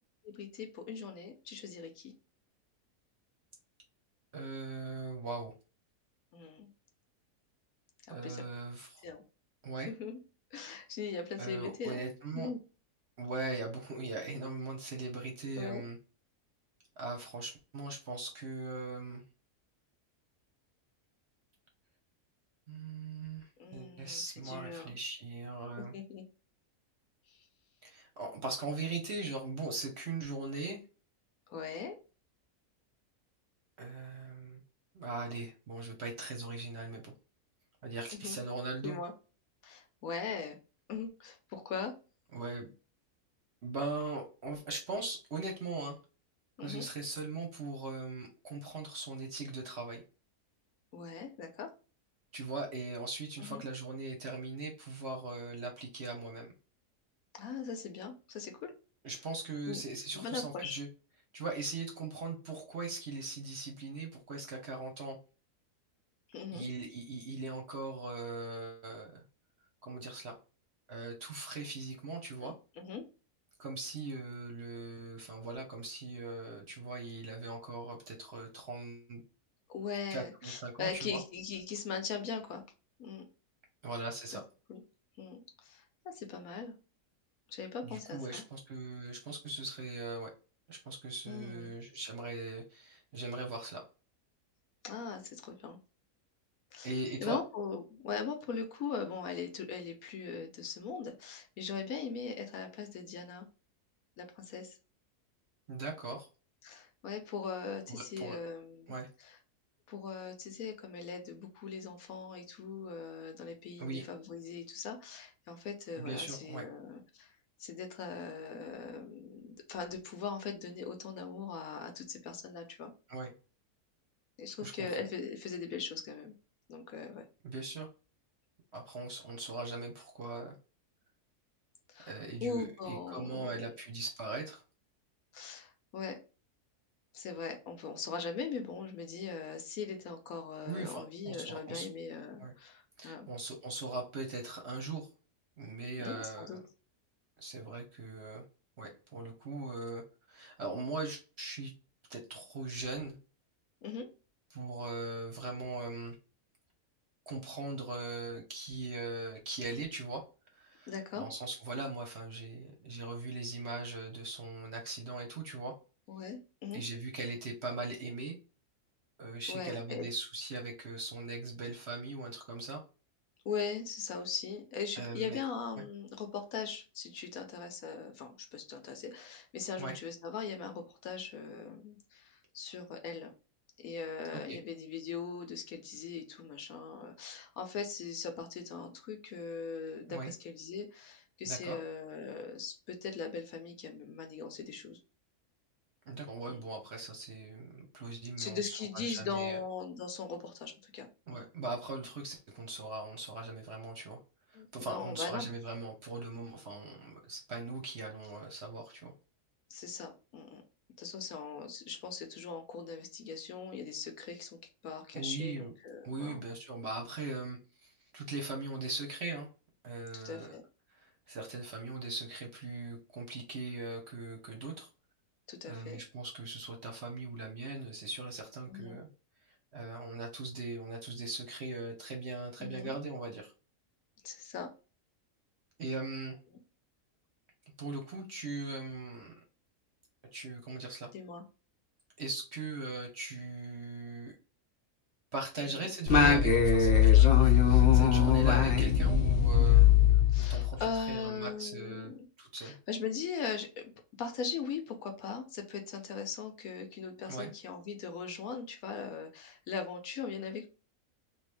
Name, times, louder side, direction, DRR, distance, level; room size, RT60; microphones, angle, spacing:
voice 1, 0.2-2.1 6.3-6.7 8.0-8.4 9.0-9.2 9.9-10.2 10.5-12.0 12.3-12.6 15.6-15.8 23.6-24.9 25.9-26.2 31.5-32.0 38.1-38.4 38.8-39.1 39.6-40.6 40.9-41.9 46.6-46.9 50.9-51.7 53.4-53.6 57.3-58.7 59.7-59.8 60.1-60.8 66.3-66.7 72.4-73.1 79.7-82.6 83.0-83.3 84.7-84.8 85.2-86.7 87.5-88.4 91.3-91.7 94.8-95.8 96.7-96.9 97.2-103.5 104.2-104.8 106.6-108.9 109.2-109.4 109.9-117.3 117.6-122.9 124.4-126.3 126.7-127.2 131.9-132.1 132.4-133.7 135.3-136.1 137.1-143.3 146.0-146.6 153.8-154.1 160.9-161.3 166.1-166.8 169.5-170.0 173.4-183.3 183.8-195.0 196.5-196.6 198.4-201.4 204.5-205.5 209.7-210.6 211.0-214.6 214.8-216.4 220.1-220.6 225.5-226.0 228.7-229.0 232.6-232.9 234.2-234.7 236.5-236.6 241.1-241.4 245.6-245.8 250.3-252.2 252.6-253.8 254.2-260.7, left 6 dB, 70° left, 5 dB, 1.2 m, -40 dB
voice 2, 4.3-5.5 8.1-9.0 9.6-9.9 11.4-12.5 13.2-16.0 17.0-19.2 22.7-25.9 27.8-30.8 33.8-34.6 34.9-37.1 37.8-39.0 42.3-42.7 43.6-46.0 46.6-50.0 52.3-56.5 59.0-60.9 61.3-65.2 66.5-69.2 69.8-70.4 70.9-72.5 73.6-79.2 80.1-81.2 83.8-84.4 87.8-90.3 90.7-93.8 96.8-97.4 105.7-106.3 107.9-108.4 108.9-109.1 113.8-114.0 116.0-116.6 123.1-123.3 124.6-125.0 127.4-127.9 128.7-130.6 132.1-134.6 140.6-141.9 142.4-142.5 143.0-145.1 145.6-146.6 147.4-148.4 148.8-150.0 150.3-151.7 152.1-153.2 154.5-156.2 157.3-160.2 160.5-165.7 166.7-168.4 169.2-172.8 175.0-175.4 179.8-180.0 184.3-184.6 190.1-190.3 191.4-191.8 196.1-199.6 201.3-204.2 204.5-209.1 215.1-215.7 216.0-219.5 219.8-220.6 221.0-224.9 225.6-229.1 229.7-233.5 235.8-236.4 237.8-239.3 240.3-241.1 242.2-244.3 245.3-249.8 250.4-252.1 252.4-252.8 257.3-257.5, right 3 dB, 55° right, 3 dB, 0.9 m, -40 dB
Singing, 246.1-250.8, left 9 dB, 55° left, 0.9 m, -22 dB
3.0 x 2.6 x 3.4 m, 0.33 s
omnidirectional pair, 1.6 m